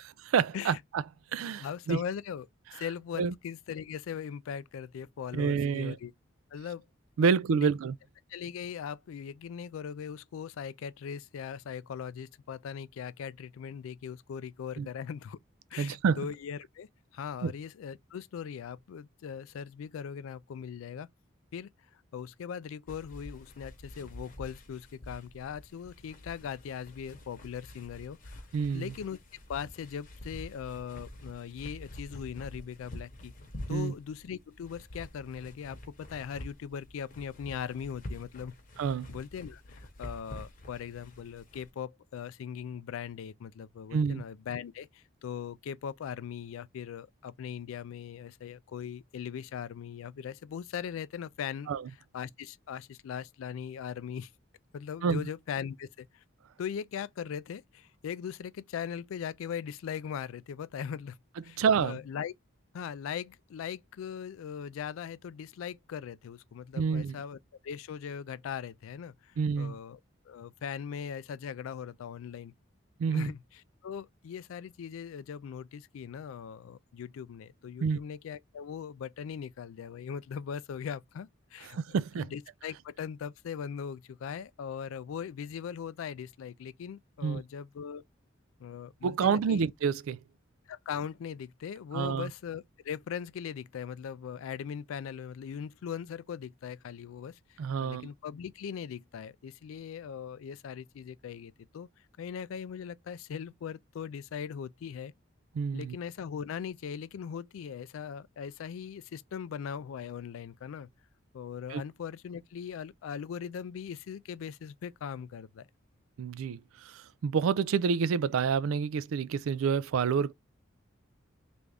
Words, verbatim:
आप जी। समझ रहे हो? सेल्फ वर्थ किस तरीके से इम्पैक्ट करती है फॉलोअर्स की और ये मतलब अब बिल्कुल, बिल्कुल। डिप्रेशन में चली गई, आप यकीन नहीं करोगे उसको साइकियाट्रिस्ट या साइकोलॉजिस्ट पता नहीं क्या-क्या ट्रीटमेंट देके उसको रिकवर हुँ, कराया दो अच्छा। दो ईयर में। हाँ, और ये स ट्रू स्टोरी है, आप च सर्च भी करोगे ना आपको मिल जाएगा। फिर उसके बाद रिकवर हुई, उसने अच्छे से वोकल्स पे उसके काम किया। आज वो ठीक-ठाक गाती है, आज भी पॉपुलर सिंगर है वो। हुँ, लेकिन उसके बाद से जब से अ अ, ये चीज़ हुई ना रेबेका ब्लैक की, हुँ, तो दूसरे यूट्यूबर्स क्या करने लगे आपको पता है? हर यूट्यूबर की अपनी-अपनी आर्मी होती है, मतलब हाँ। बोलते हैं ना अ, for example K-pop a, singing brand है एक, मतलब बोलते हैं हुँ, ना बैंड है, तो के-पॉप आर्मी या फिर अपने इंडिया में ऐसे कोई एल्विश आर्मी या फिर ऐसे बहुत सारे रहते हैं ना फैन, हाँ, आशीष आशीष लासलानी आर्मी मतलब हाँ, जो-जो फैन बेस है। तो ये क्या कर रहे थे, एक-दूसरे के चैनल पे जाके भाई डिसलाइक मार रहे थे, पता है मतलब अच्छा! अ, लाइक हाँ, लाइक लाइक अ, ज़्यादा है तो डिसलाइक कर रहे थे उसको, मतलब हुँ, ऐसा रेशो जो है घटा रहे थे, है ना? हुँ, अ अ, फैन में ऐसा झगड़ा हो रहा था ऑनलाइन। हुँ, तो ये सारी चीज़ें जब नोटिस की ना अ, यूट्यूब ने, तो हुँ। यूट्यूब ने क्या किया, वो बटन ही निकाल दिया भाई, मतलब बस हो गया आपका। डिसलाइक बटन तब से बंद हो चुका है और वो विज़िबल होता है डिसलाइक, लेकिन हुँ, अ, जब अ, वो बोलते हैं ना काउंट नहीं कि दिखते उसके। अकाउंट नहीं दिखते, वो हाँ, बस रेफ़रेंस के लिए दिखता है, मतलब एडमिन पैनल में, मतलब इन्फ्लुएंसर को दिखता है खाली वो बस, हाँ, लेकिन पब्लिकली नहीं दिखता है। इसलिए अ, ये सारी चीज़ें कही गई थी। तो कहीं न कहीं मुझे लगता है सेल्फ वर्थ तो डिसाइड होती है, हुँ, लेकिन ऐसा होना नहीं चाहिए, लेकिन होती है। ऐसा ऐसा ही सिस्टम बना हुआ है ऑनलाइन का ना, और बिल अनफॉर्च्यूनेटली अल एल्गोरिदम भी इसी के बेसिस पे काम करता है। जी। बहुत अच्छे तरीके से बताया आपने कि किस तरीके से जो है फॉलोअर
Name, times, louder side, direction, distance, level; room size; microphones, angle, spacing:
voice 1, 0.0-1.0 1.3-2.0 3.2-3.3 5.3-6.0 7.2-7.9 14.8-14.9 15.8-16.2 17.4-17.5 28.5-28.9 33.7-33.9 38.8-39.1 43.9-44.2 51.7-51.9 55.0-55.3 61.6-62.0 66.7-67.2 69.4-69.7 73.0-73.3 77.8-78.0 81.7-82.3 87.2-87.4 89.0-90.2 91.9-92.3 97.6-98.1 105.5-106.0 111.7-111.8 116.2-120.3, right 6 dB, 90° right, 0.3 m, -28 dB
voice 2, 1.6-6.1 6.5-6.8 7.5-7.7 8.3-15.4 15.7-21.1 21.5-21.7 22.1-28.5 28.7-29.2 29.5-33.3 33.7-38.5 39.1-51.7 52.1-54.3 54.7-56.2 56.6-61.2 61.4-62.3 62.7-67.4 67.6-70.0 70.3-72.5 73.1-73.4 73.8-81.8 82.2-88.0 88.6-89.6 90.7-101.9 102.2-105.1 105.7-110.9 111.3-115.7, left 7 dB, 85° left, 0.3 m, -40 dB
sound 1, 22.9-41.7, left 1 dB, 40° left, 0.9 m, -47 dB
3.4 x 2.6 x 3.2 m
head